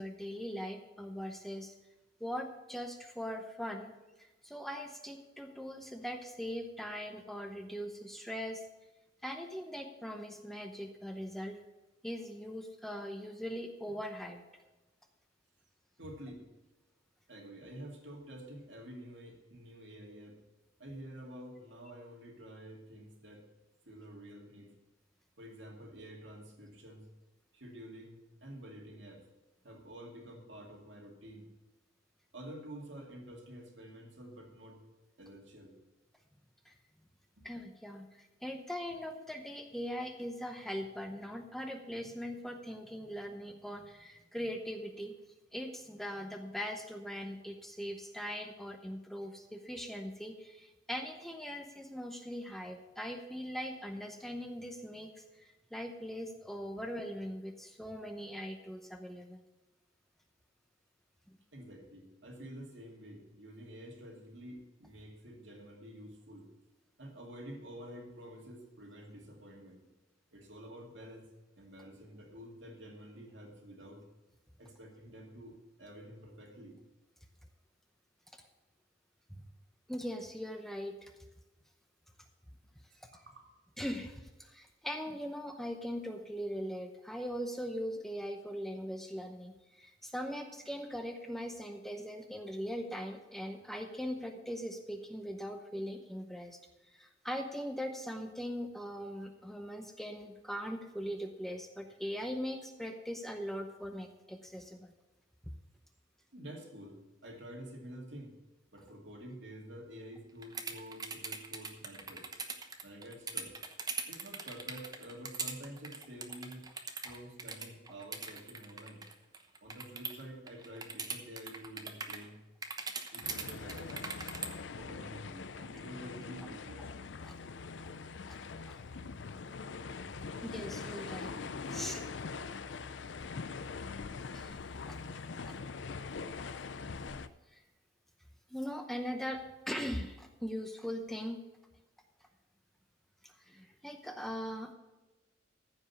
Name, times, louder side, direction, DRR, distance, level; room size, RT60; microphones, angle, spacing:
voice 1, 0.0-1.7 2.2-3.9 4.2-8.6 9.2-11.6 12.0-14.4 36.7-36.8 37.4-45.2 45.5-59.4 79.9-81.1 83.8-96.6 96.9-104.9 127.2-127.3 128.3-128.4 128.6-128.8 130.4-131.3 131.7-132.0 134.3-135.0 135.4-135.5 137.5-137.6 138.5-141.4 143.2-144.7, equal, ahead, 4 dB, 0.7 m, -41 dB
voice 2, 16.0-16.4 17.3-20.4 20.8-23.4 23.9-24.7 25.4-27.1 27.5-29.2 29.6-31.5 32.3-34.8 35.2-35.8 37.4-37.5 61.5-66.5 67.0-69.8 70.3-71.3 71.6-74.0 74.6-76.8 83.1-83.5 106.3-108.4 108.7-112.3 112.8-113.5 114.1-116.7 117.0-119.1 119.6-122.4 123.1-124.1 124.7-126.9, right 1 dB, 70° right, 1 dB, 2.4 m, -49 dB
sound 1, 110.4-120.2 120.5-122.2 122.6-124.5, right 4 dB, 20° right, 1.0 m, -40 dB
sound 2, 123.2-137.3, left 4 dB, 65° left, 0.5 m, -43 dB
14.5 x 5.3 x 7.2 m, 1.1 s
head